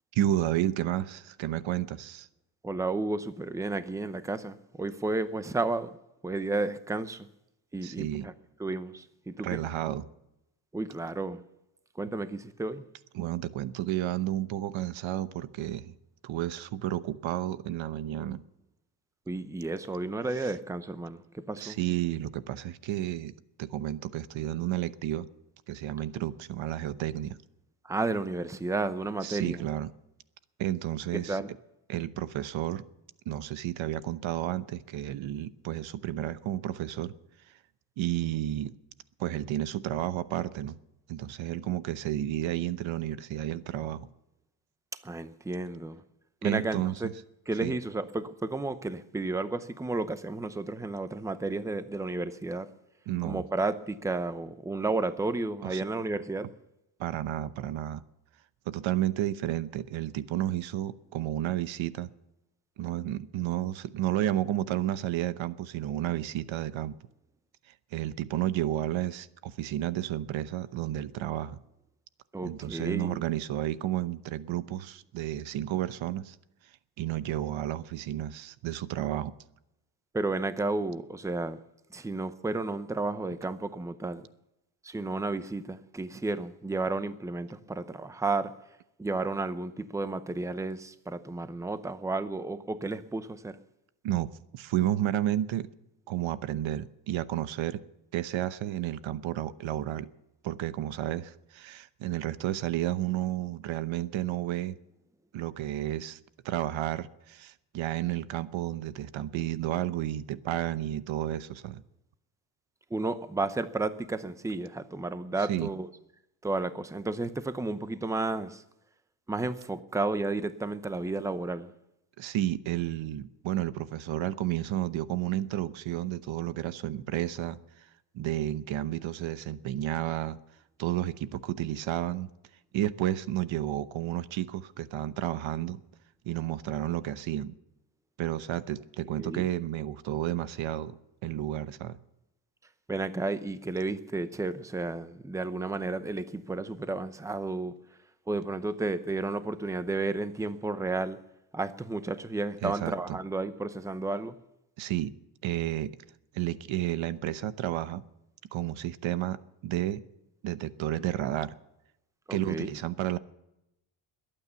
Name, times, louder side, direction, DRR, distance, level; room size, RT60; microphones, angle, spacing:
voice 1, 0.1-2.3 7.8-8.3 9.4-10.1 13.1-15.9 16.2-18.4 20.4-20.5 21.6-23.3 23.6-25.3 25.7-27.4 29.2-29.9 30.6-31.4 31.9-32.8 33.3-37.1 38.0-38.8 39.2-40.8 41.1-44.1 46.4-46.9 47.6-47.7 53.1-53.4 55.6-55.8 57.0-58.0 58.7-62.1 62.8-67.0 67.9-71.6 72.4-76.4 77.0-79.3 94.0-95.7 96.1-97.8 98.1-100.1 100.4-104.8 105.3-106.2 106.4-111.8 115.5-115.7 122.2-127.9 128.1-130.4 130.8-132.3 132.7-135.8 136.3-137.5 138.2-142.0 152.6-152.9 154.8-155.1 155.4-155.9 156.3-158.0 158.5-160.0 160.4-161.5 162.3-163.2, right 13 dB, 75° right, 15 dB, 0.9 m, -31 dB
voice 2, 2.6-5.9 6.2-7.3 7.7-8.3 8.6-9.6 10.7-11.4 12.0-12.9 19.3-21.8 27.8-29.6 31.1-31.5 45.0-46.0 46.4-47.1 47.5-52.7 53.2-56.5 72.3-73.2 80.1-81.6 81.9-84.2 84.8-88.5 89.0-93.6 112.9-115.9 116.4-118.6 119.3-121.7 139.2-139.5 142.9-147.7 148.3-151.2 151.5-154.4 162.3-162.8, right 2 dB, 5° right, 12 dB, 0.7 m, -32 dB
22.0 x 9.0 x 6.9 m, 0.85 s
cardioid pair, 125°, 47 cm